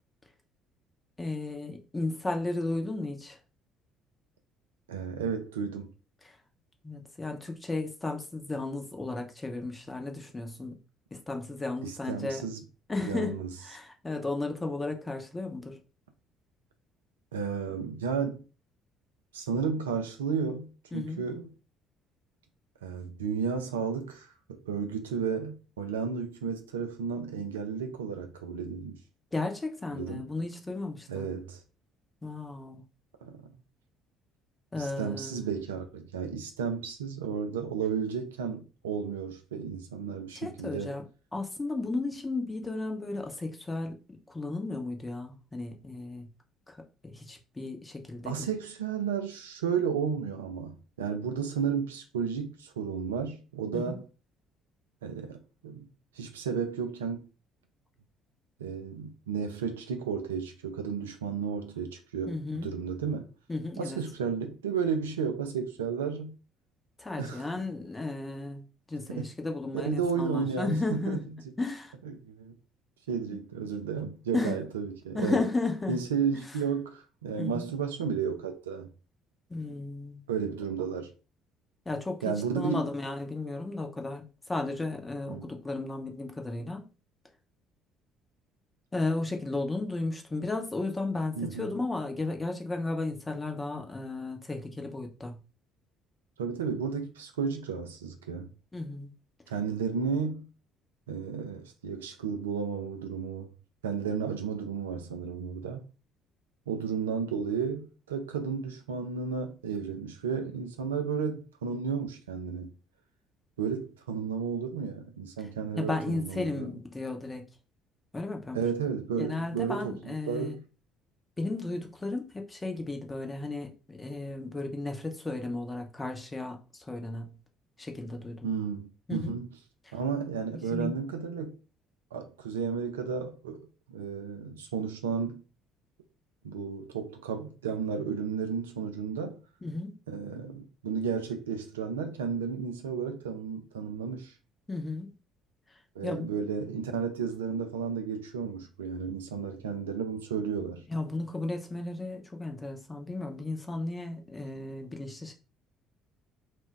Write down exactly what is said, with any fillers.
Ee, inselleri duydun mu hiç? Ee, evet duydum. Evet, yani Türkçe'ye istemsiz yalnız olarak çevirmişler. Ne düşünüyorsun? İstemsiz yalnız sence? İstemsiz yalnız. Evet, onları tam olarak karşılıyor mudur? Ee, ya sanırım karşılıyor. Hı hı. Çünkü e, Dünya Sağlık Örgütü ve Hollanda hükümeti tarafından engellilik olarak kabul edilmiş Gerçekten bu mi? durum. Bunu hiç duymamıştım. Evet. Wow. İstemsiz Ee, bekarlık. Yani istemsiz orada olabilecekken olmuyor ve insanlar bir şey şekilde söyleyeceğim. Aslında bunun için bir dönem böyle aseksüel kullanılmıyor muydu ya? Hani e, ka- hiçbir şekilde aseksüeller şöyle olmuyor ama. Yani burada sanırım psikolojik bir sorun var. O Hı hı. da e, hiçbir sebep yokken e, nefretçilik ortaya çıkıyor. Kadın düşmanlığı ortaya Hı çıkıyor bu hı. durumda değil mi? Hı hı. Evet. Aseksüellikte böyle bir şey yok. Aseksüeller Tercihen e, cinsel ilişkide bulunmayan evde oyun insanlar. oynayan şey diyecektim, özür dilerim. Yok hayır tabii ki. Evet. Cinsel ilişki yok. Hı Yani hı. mastürbasyon bile yok hatta. Hmm. Öyle bir durumdalar. Ya çok hiç Yani burada bir tanımadım yani bilmiyorum da o kadar. Sadece e, okuduklarımdan bildiğim kadarıyla e, o şekilde olduğunu duymuştum. Biraz o yüzden Hı hı. benzetiyordum ama ge- gerçekten galiba inseller daha e, tehlikeli boyutta. Tabii tabii buradaki psikolojik rahatsızlık ya. Hı hı. Kendilerini e, işte yakışıklı bulamama durumu, kendilerine acıma durumu var sanırım burada. O durumdan dolayı da kadın düşmanlığına evrilmiş ve insanlar böyle tanımlıyormuş kendini. Böyle tanımlama olur mu ya? İnsan kendini Ya böyle ben tanımlamıyor. inselim diyor direkt. Öyle mi yapıyormuş? Evet evet böyle, Genelde böyle ben topluluklar. e, benim duyduklarım hep şey gibiydi böyle hani e, böyle bir nefret söylemi olarak karşıya söylenen şekilde duydum. Hmm, Hı hı hı. hı. Ama yani öğrendiğim İlginç. kadarıyla A- Kuzey Amerika'da e, sonuçlanan bu toplu katliamlar, ölümlerin sonucunda Hı hı. e, bunu gerçekleştirenler kendilerini insan olarak tanım, tanımlamış. Hı hı. Ya Ve böyle internet yazılarında falan da geçiyormuş bu yani insanlar kendilerine bunu söylüyorlar. ya bunu kabul etmeleri çok enteresan. Bilmiyorum bir insan niye e, bilinçli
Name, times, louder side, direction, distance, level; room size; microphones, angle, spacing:
voice 1, 1.2-3.4 6.2-6.4 6.8-10.8 11.1-12.4 12.9-15.8 20.9-21.2 29.3-31.3 32.2-32.8 34.7-35.5 40.3-41.0 41.3-46.2 46.7-48.5 53.7-54.0 62.3-62.7 63.5-64.0 67.0-71.2 71.6-71.9 74.3-74.6 75.1-76.0 77.4-77.8 79.5-80.2 81.9-86.9 88.9-95.3 98.7-99.1 115.7-117.5 118.1-118.6 119.2-120.6 121.4-127.4 127.8-128.5 129.1-129.4 129.9-130.0 130.6-130.9 139.6-140.0 144.7-145.1 146.0-146.3 150.9-155.3, left 2 dB, 20° left, 0.7 m, -34 dB
voice 2, 4.9-5.9 11.8-12.6 13.0-13.5 17.3-18.4 19.3-21.5 22.8-29.0 29.9-30.2 31.1-31.6 33.2-33.3 34.8-40.9 48.3-54.0 55.0-55.9 56.2-57.3 58.6-63.2 63.8-66.4 67.2-67.5 69.1-69.3 69.7-71.2 72.0-72.5 73.1-75.4 75.9-78.9 80.3-81.1 82.2-82.8 85.3-85.4 91.4-91.7 96.4-98.5 99.5-100.5 101.1-103.5 103.8-105.8 106.7-112.7 113.6-116.8 118.5-120.6 128.4-129.5 129.9-131.5 132.1-135.4 136.4-139.4 140.1-144.3 146.0-150.8, right 6 dB, 75° right, 0.4 m, -33 dB
2.4 x 2.1 x 3.6 m
figure-of-eight pair, 50°, 0 cm